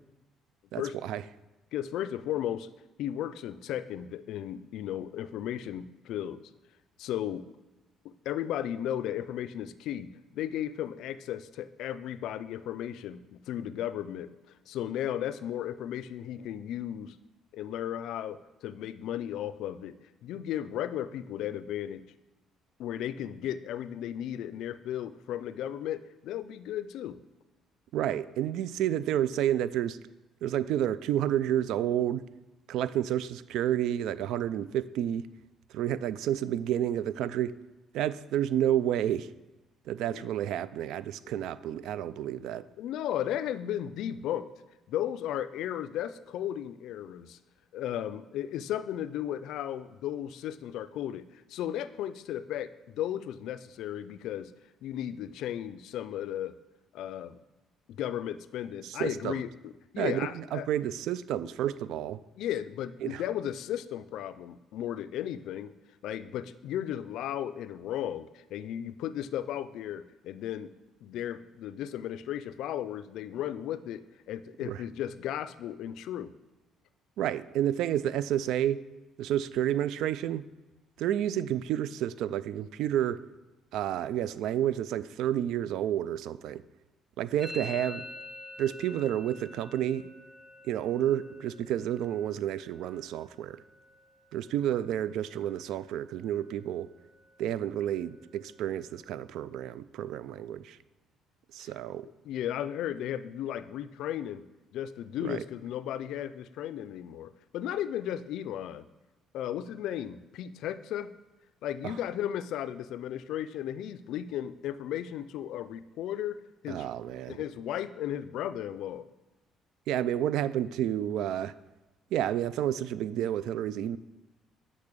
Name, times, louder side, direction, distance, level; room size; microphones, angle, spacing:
voice 1, 0.7-1.2 27.9-30.0 30.4-32.2 32.7-35.3 35.7-37.5 37.9-39.3 39.9-42.7 58.8-59.4 60.0-62.2 63.0-63.2 74.6-74.8 77.2-78.8 79.2-80.5 81.0-83.2 83.7-86.6 87.2-88.0 88.6-90.1 90.6-93.6 94.3-96.9 97.4-100.8 101.5-102.1 105.2-105.4 111.8-111.9 116.7-117.4 119.9-121.5 122.1-124.0, right 11 dB, 70° right, 0.3 m, -30 dB
voice 2, 1.7-2.7 3.0-6.4 7.0-7.5 8.0-14.3 14.7-17.2 17.5-20.0 20.2-22.0 22.8-27.2 40.1-40.3 41.3-41.4 42.8-44.5 44.9-47.4 47.7-54.5 54.8-56.5 56.9-57.4 57.9-60.7 61.4-61.5 62.4-65.7 66.0-70.7 71.0-76.3 101.6-101.7 102.2-104.4 104.7-108.9 109.3-111.1 111.6-116.9 117.3-119.1, left 11 dB, 70° left, 0.4 m, -35 dB
Musical instrument, 87.4-95.0 95.3-95.9 96.1-96.7 97.0-99.0, left 1 dB, 5° left, 0.7 m, -49 dB
6.8 x 5.3 x 6.7 m
cardioid pair, 155°, 0 cm